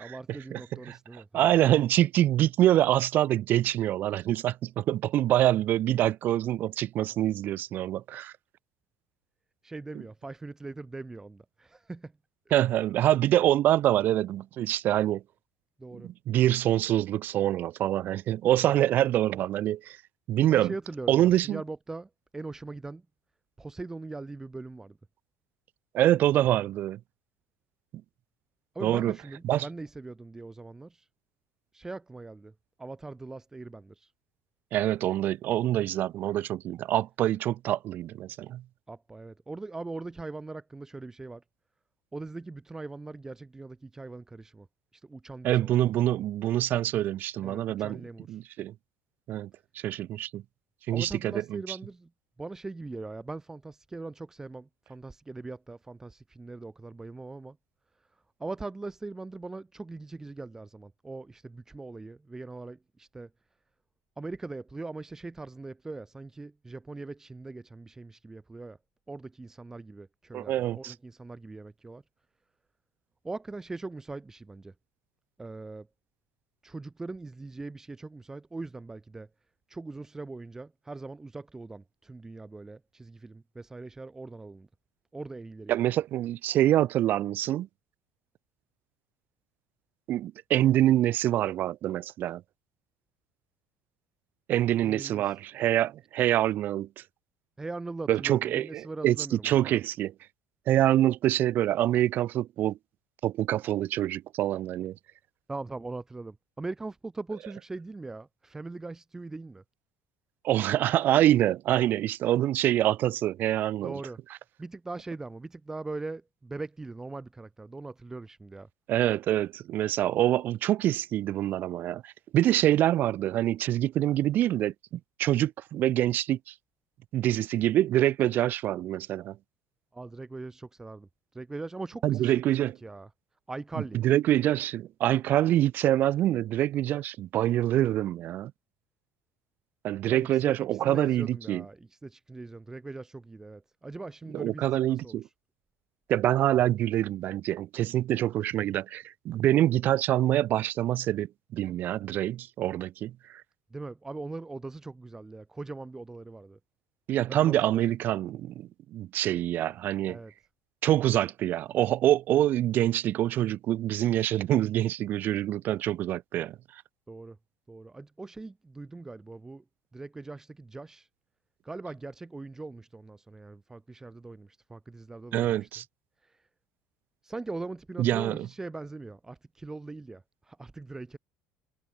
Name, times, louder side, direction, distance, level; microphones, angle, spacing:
voice 1, 0.0-1.6 7.1-7.3 9.6-12.1 12.5-12.6 15.8-16.1 20.5-23.0 23.6-25.0 28.7-31.1 31.7-34.1 38.9-41.4 42.1-44.7 44.9-45.7 47.4-48.4 50.9-52.1 52.4-57.6 58.0-63.3 64.2-68.8 69.1-72.0 73.2-74.7 75.4-75.9 76.6-79.3 79.7-84.7 85.1-86.0 94.8-95.4 97.6-99.8 105.5-109.6 113.8-114.2 114.6-118.7 129.9-133.1 133.5-134.0 140.1-145.3 153.7-156.6 157.3-157.9 160.1-160.3 167.1-167.4 167.7-169.6 169.9-171.1 171.6-175.7 176.2-176.5 177.2-181.2, right 3 dB, 10° right, 4.0 m, -41 dB
voice 2, 1.3-8.3 12.5-15.2 16.0-20.0 20.3-20.7 21.1-21.6 25.9-27.0 28.8-29.1 29.4-29.7 34.7-38.6 45.4-48.0 48.3-48.7 49.3-49.5 49.8-50.4 50.9-51.6 70.3-70.9 85.7-87.7 90.1-92.4 94.5-97.0 98.1-99.2 99.4-100.1 100.7-102.8 103.2-104.9 110.4-113.9 118.9-124.7 125.2-126.5 127.1-129.4 132.0-132.8 134.0-138.5 139.8-141.6 144.3-145.2 146.1-153.4 157.1-160.2 160.8-166.6 175.3-175.8 178.0-178.4, right 13 dB, 40° right, 0.8 m, -25 dB
cardioid pair, 160°, 5 cm